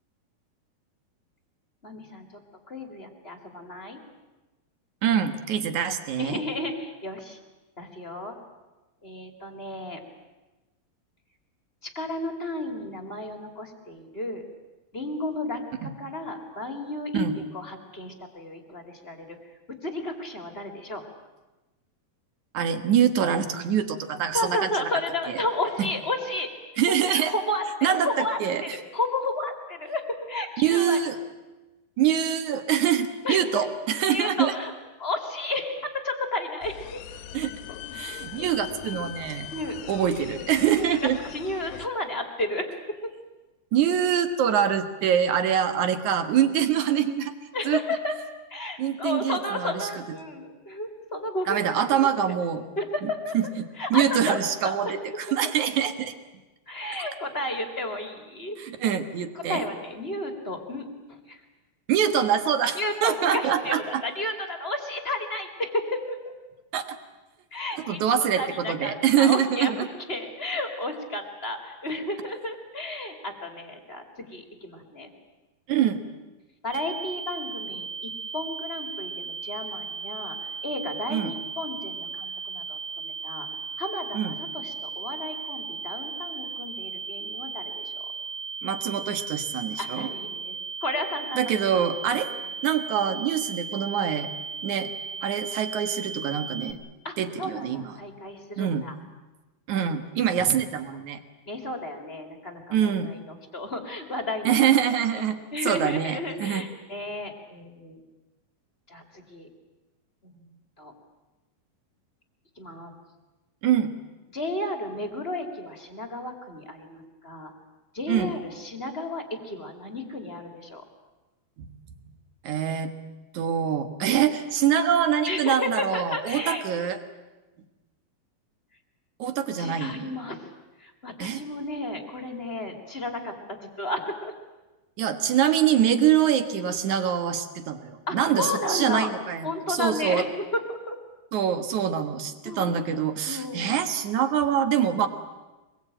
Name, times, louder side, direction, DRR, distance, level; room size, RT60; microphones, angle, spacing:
voice 1, 1.8-2.3 2.7-4.0 6.2-7.4 7.8-8.4 9.0-10.0 11.9-14.5 14.9-19.4 19.8-21.0 24.3-26.5 26.9-28.4 28.7-31.0 33.2-33.6 34.1-34.7 35.0-36.8 39.5-39.8 40.7-41.0 41.3-42.8 47.5-48.2 48.5-51.7 52.3-52.4 52.8-53.4 53.8-54.4 54.6-54.8 56.7-58.5 59.5-61.4 62.7-66.3 67.5-68.0 68.4-69.7 70.1-75.1 76.6-80.4 80.6-83.5 83.8-87.9 89.8-91.8 94.7-94.8 97.0-98.9 101.5-104.6 104.8-105.0 105.5-108.0 108.9-109.5 110.2-110.4 110.8-110.9 112.6-112.9 114.3-117.5 117.9-120.8 125.3-126.6 129.6-130.5 130.8-134.3 138.1-139.1 139.4-141.0 142.4-142.8 143.3-143.7, left 2 dB, 20° left, 5 dB, 2.0 m, -32 dB
voice 2, 5.0-6.4 15.8-15.9 17.1-17.3 22.5-24.7 25.3-25.4 26.8-27.3 27.8-28.6 30.6-31.2 32.0-34.5 37.3-37.5 37.9-39.5 39.9-41.2 43.7-47.3 47.7-47.8 48.8-49.9 51.5-52.6 53.0-53.7 53.9-56.1 58.6-59.7 61.9-64.0 66.7-67.0 67.8-69.9 75.7-76.0 81.1-81.3 84.1-84.3 88.6-90.1 91.4-92.3 92.6-94.3 94.6-94.9 95.2-96.8 97.2-97.9 98.6-98.8 99.7-101.2 102.7-103.1 104.4-105.4 105.6-106.6 113.6-113.9 118.1-118.3 122.4-122.9 123.3-127.0 129.2-130.1 131.2-131.4 135.0-140.3 141.3-145.1, right 9 dB, 60° right, 9 dB, 2.4 m, -24 dB
sound 1, 36.6-41.9, left 11 dB, 85° left, 3.1 m, -40 dB
sound 2, 76.7-96.7, right 5 dB, 80° right, 4.4 m, -36 dB
25.0 x 21.5 x 8.9 m, 1.1 s
omnidirectional pair, 4.4 m